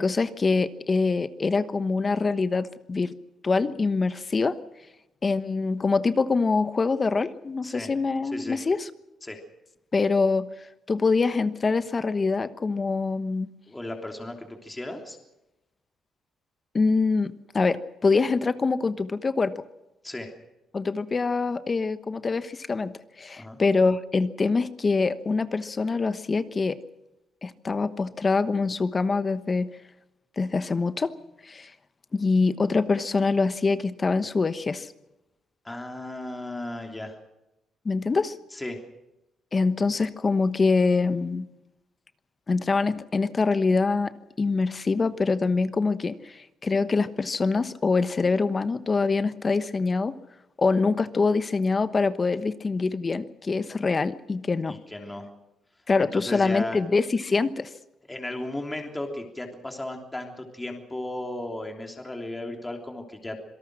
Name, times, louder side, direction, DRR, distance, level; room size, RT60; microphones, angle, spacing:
voice 1, 0.0-3.1 3.4-4.6 5.2-8.9 9.9-13.5 16.7-19.6 20.7-22.9 23.2-26.8 27.4-29.7 30.4-31.1 31.4-31.7 32.1-34.9 37.8-38.4 39.5-41.5 42.5-44.1 44.4-50.2 50.6-54.8 55.9-57.7, left 4 dB, 30° left, 12 dB, 1.1 m, -24 dB
voice 2, 13.7-15.2 20.0-20.3 23.4-23.6 35.6-37.2 38.5-38.8 54.7-55.3 56.1-56.8 58.1-63.4, left 1 dB, 15° left, 3 dB, 3.2 m, -35 dB
26.5 x 18.0 x 6.4 m, 0.95 s
cardioid pair, 90°, 0 cm